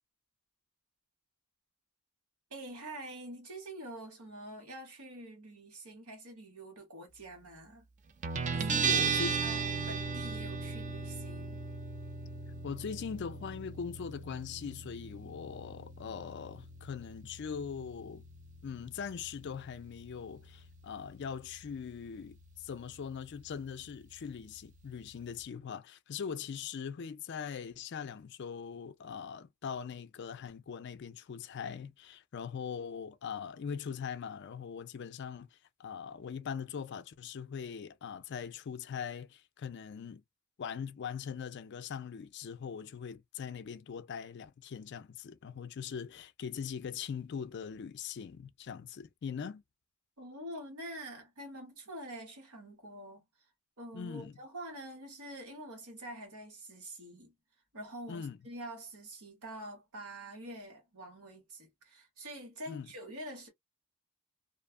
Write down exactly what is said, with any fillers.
哎，嗨，你最近有什么要去旅行还是旅游的国家吗？还是你我最到本地也有去旅行？我最近的话，因为工作的关系，所以我呃可能就嗯暂时都还没有啊要去怎么说呢？就真的是去旅行旅行的计划。可是我其实会在下两周啊到那个韩国那边出差，然后啊因为出差嘛，然后我基本上啊我一般的做法就是会啊在出差可能。完完成了整个商旅之后，我就会在那边多待两天这样子，然后就是给自己一个轻度的旅行这样子。你呢？哦，那还蛮不错的嘞，去韩国。呃，我嗯的话呢，就是因为我现在还在实习，然后我是嗯要实习到八月完为止，所以在嗯九月的时。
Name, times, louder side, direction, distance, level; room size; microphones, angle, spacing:
voice 1, 2.5-7.9 8.5-11.6 50.2-53.3 53.8-57.3 57.7-63.5, right 1 dB, 80° right, 1.4 m, -46 dB
Guitar, 8.2-25.4, right 5 dB, 35° right, 0.4 m, -38 dB
voice 2, 8.8-9.4 12.6-18.2 18.6-40.2 40.6-49.6 53.9-54.4 58.1-58.4 62.7-62.9, left 6 dB, 50° left, 0.3 m, -41 dB
2.5 x 2.3 x 2.4 m
head